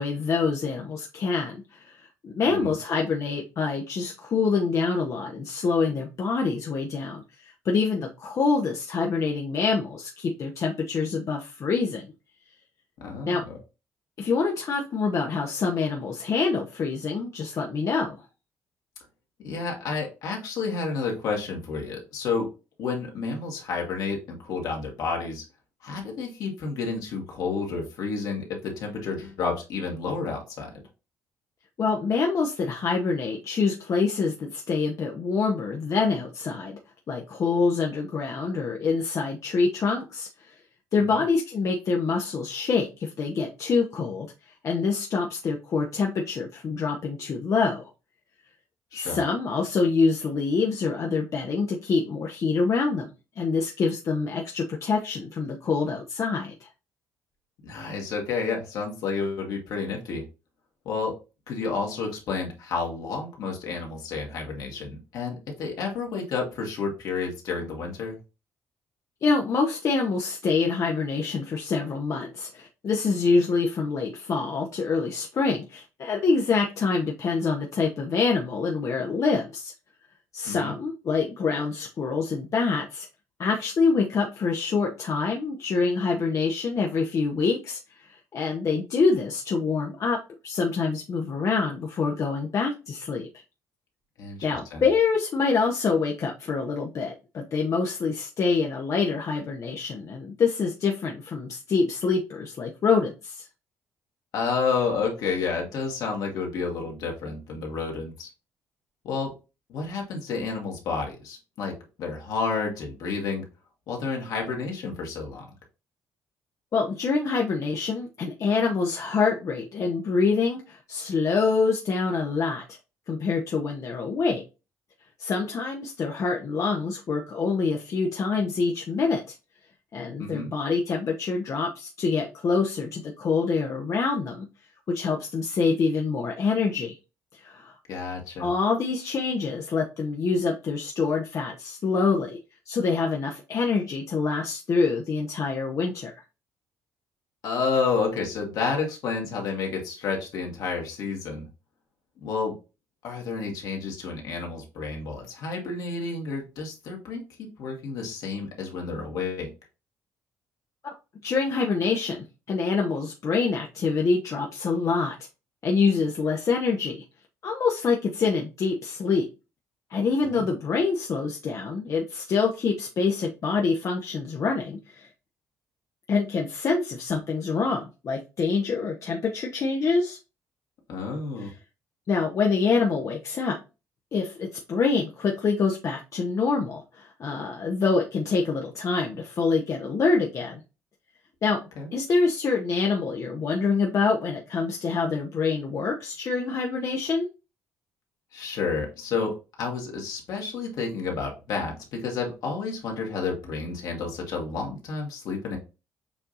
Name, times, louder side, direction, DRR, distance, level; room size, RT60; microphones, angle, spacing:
voice 1, 0.0-12.1 13.2-13.4 14.2-18.2 31.8-36.8 37.1-40.6 40.9-47.8 48.9-53.1 53.4-56.7 69.2-79.7 80.3-83.1 83.4-90.2 90.4-93.3 94.4-103.5 116.7-122.8 123.1-124.4 125.2-129.2 129.9-134.5 134.9-136.9 137.3-137.7 138.4-142.4 142.7-146.1 160.8-160.9 161.2-165.1 165.6-167.0 167.4-169.3 169.9-175.1 176.1-180.2 181.4-181.5 182.1-183.6 184.1-190.6 191.4-191.6 191.9-197.3, left 4 dB, 55° left, 1 dB, 0.8 m, -26 dB
voice 2, 13.0-13.6 19.4-22.5 22.8-25.4 25.8-30.7 41.0-41.2 48.9-49.2 57.6-60.2 60.8-61.1 61.5-68.2 80.4-80.7 94.2-94.8 104.3-108.3 109.0-109.3 109.7-113.4 113.9-115.5 130.2-130.5 137.9-138.5 147.4-151.5 152.2-152.5 153.0-157.2 157.6-159.5 170.3-170.4 180.9-181.5 191.8-191.9 198.3-205.6, left 4 dB, 75° left, 0 dB, 1.6 m, -30 dB
6.9 x 2.7 x 2.5 m, 0.29 s
supercardioid pair, 60°, 6 cm